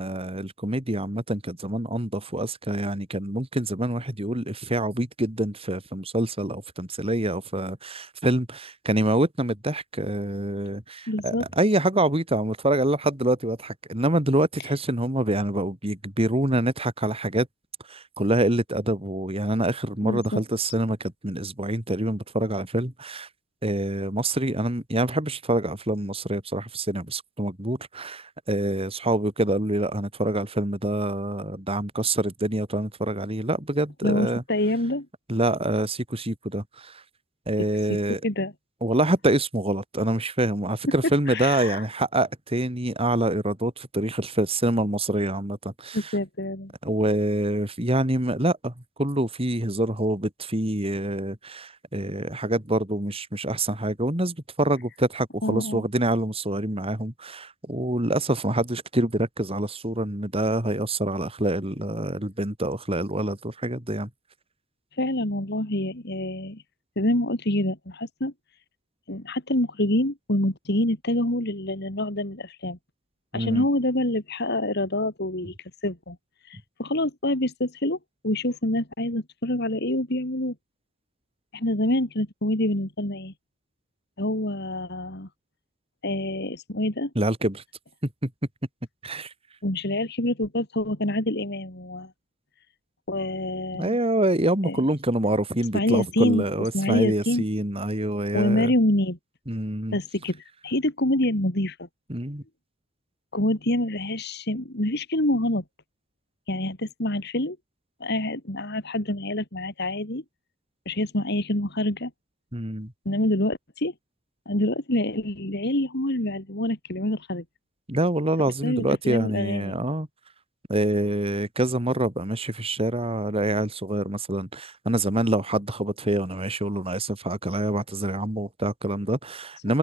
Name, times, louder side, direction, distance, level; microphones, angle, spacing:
voice 1, 0.0-17.5 17.9-23.3 23.6-34.4 35.3-37.0 37.5-38.2 38.8-46.1 46.8-48.7 49.0-64.1 73.3-73.7 87.2-87.6 88.2-88.3 89.0-89.3 93.7-98.7 99.5-100.0 102.1-102.4 112.5-112.9 117.9-120.1 120.7-129.8, right 1 dB, 30° right, 3.7 m, -26 dB
voice 2, 11.1-11.4 20.0-20.7 34.0-35.1 37.9-38.0 38.2-38.5 41.3-41.8 45.9-46.7 55.4-55.8 64.9-66.6 67.0-68.3 69.1-72.8 73.3-75.5 75.8-76.2 76.4-78.0 78.2-80.6 81.5-83.3 84.2-85.3 86.0-87.1 89.6-92.1 93.1-94.0 94.6-94.8 95.7-96.4 96.7-97.4 98.3-99.2 99.9-101.9 103.3-105.6 106.5-107.6 108.0-110.2 110.9-112.1 113.1-113.9 114.5-117.4 118.4-119.7, left 1 dB, 50° left, 3.6 m, -26 dB
head